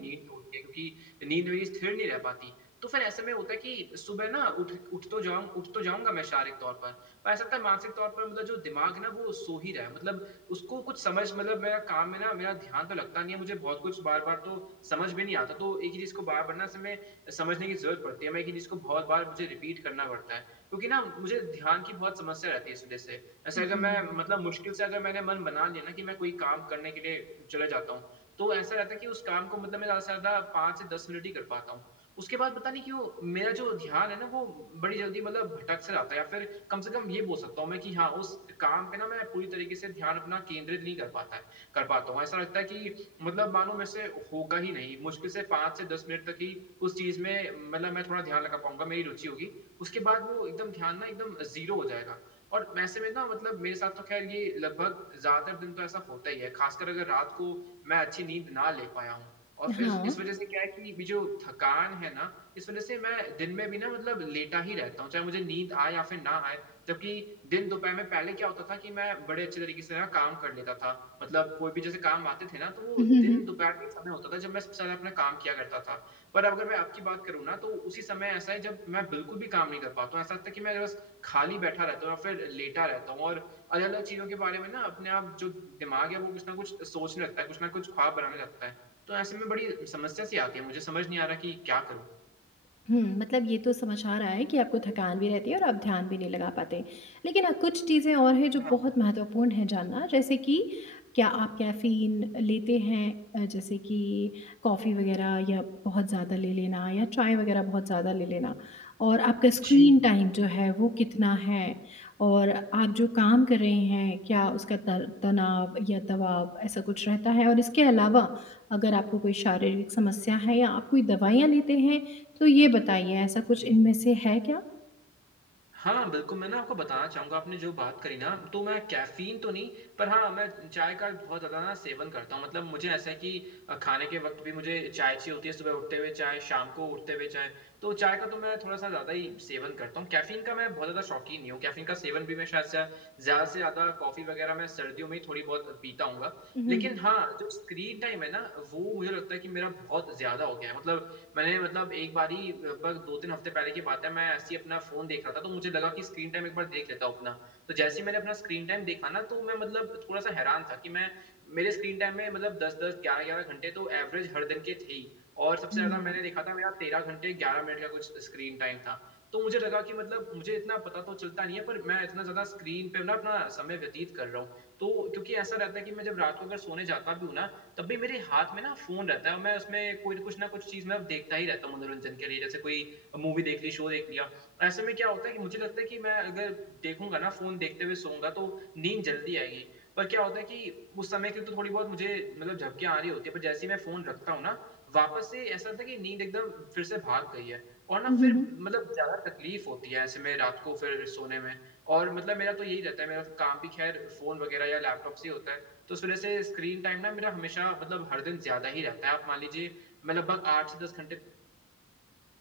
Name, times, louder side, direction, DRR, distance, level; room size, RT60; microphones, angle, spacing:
voice 1, 0.0-2.5 2.8-6.9 7.2-10.2 10.5-17.0 17.3-20.4 20.7-23.2 23.4-27.2 27.5-28.0 28.4-31.8 32.2-49.5 49.8-52.2 52.5-57.6 57.8-59.3 59.6-62.3 62.6-66.6 66.9-71.0 71.2-80.9 81.2-83.4 83.7-88.7 89.1-92.0 98.6-98.8 109.6-109.9 123.5-123.7 125.7-137.5 137.8-146.3 146.7-157.4 157.7-161.1 161.5-165.1 165.4-169.0 169.3-174.5 174.8-177.5 177.8-182.8 183.1-184.3 184.6-189.6 190.0-194.6 194.9-197.6 197.9-201.6 201.9-205.6 205.9-209.7 210.0-211.2, right 3 dB, 50° right, 7 dB, 2.0 m, -33 dB
voice 2, 59.7-60.1 73.0-73.4 92.9-124.6 146.6-146.9 165.7-166.2 198.1-198.5, left 1 dB, 35° left, 7 dB, 1.6 m, -26 dB
24.0 x 15.5 x 8.0 m, 0.92 s
head